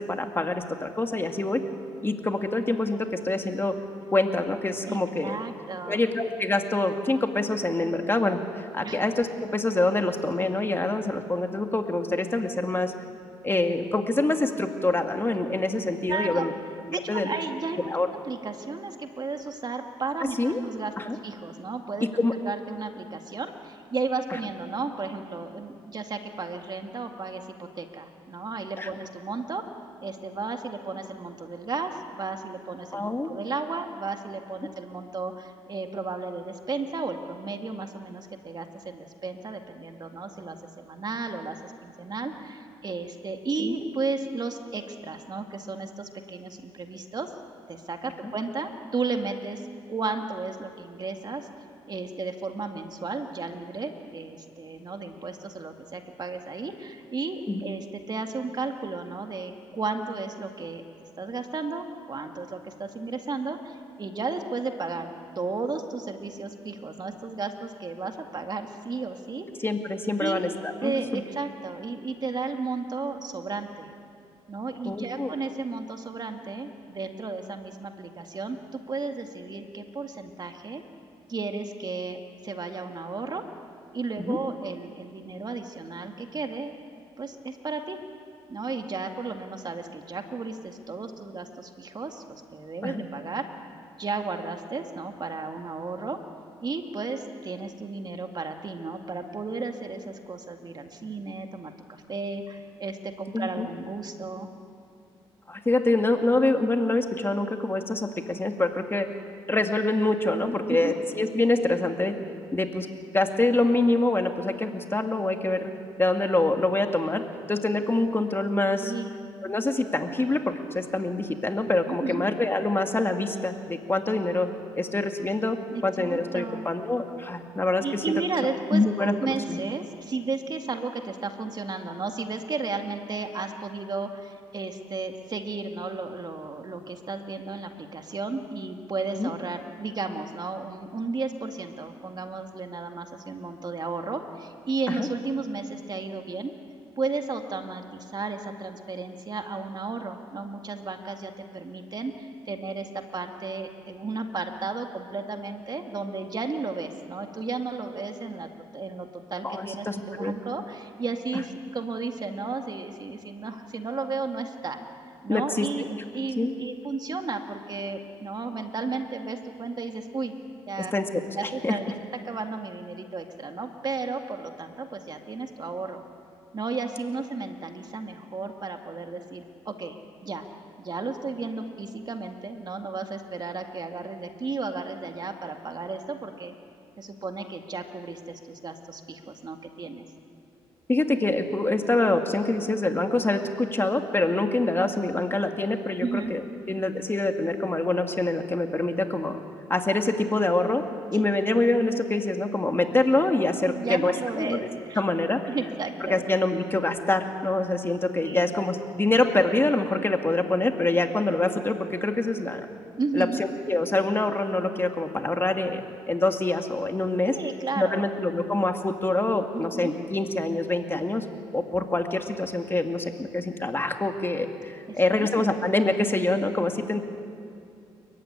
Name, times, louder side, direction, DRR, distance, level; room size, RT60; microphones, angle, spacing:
voice 1, 0.0-1.6 2.0-3.7 4.1-5.4 5.9-12.9 13.4-16.5 17.1-17.3 17.9-18.1 20.2-20.6 21.0-21.2 22.2-22.3 28.8-28.9 32.9-33.3 43.6-43.8 57.5-57.6 69.6-71.2 74.9-75.3 84.2-84.4 92.8-93.0 103.3-103.7 105.5-109.1 109.5-112.1 112.5-112.9 113.1-115.7 116.0-117.2 117.5-118.9 119.4-120.4 120.7-124.5 124.8-125.6 125.8-128.0 128.7-129.6 139.1-139.3 144.9-145.1 159.4-160.4 165.3-165.7 166.4-166.5 170.8-171.8 190.9-199.4 199.7-200.8 201.1-204.6 205.0-205.4 206.1-212.6 213.1-215.8 216.1-217.4 217.8-221.3 221.5-227.0, left 2 dB, 20° left, 5 dB, 2.2 m, -25 dB
voice 2, 4.9-6.0 8.8-9.0 16.1-16.5 16.9-17.9 18.2-20.9 21.2-22.1 22.4-29.6 30.0-47.3 47.7-49.6 49.9-51.5 51.9-60.8 61.2-69.5 70.2-70.4 70.8-73.9 74.5-80.8 81.3-83.4 83.9-86.7 87.2-88.0 88.5-93.5 94.0-96.2 96.6-104.5 110.7-111.0 118.8-119.1 121.9-122.2 125.7-126.7 127.8-146.5 147.0-164.8 165.2-170.3 170.7-170.9 171.4-172.0 172.2-176.0 176.5-180.0 180.2-180.4 180.8-186.5 187.0-190.0 196.0-196.3 203.7-205.0 205.5-206.2 208.2-208.5 213.0-213.4 217.3-218.1 219.5-219.9 224.9-225.5 226.9-227.0, right 4 dB, 40° right, 5 dB, 2.0 m, -33 dB
29.5 x 14.5 x 9.9 m, 2.4 s
cardioid pair, 70°, 11 cm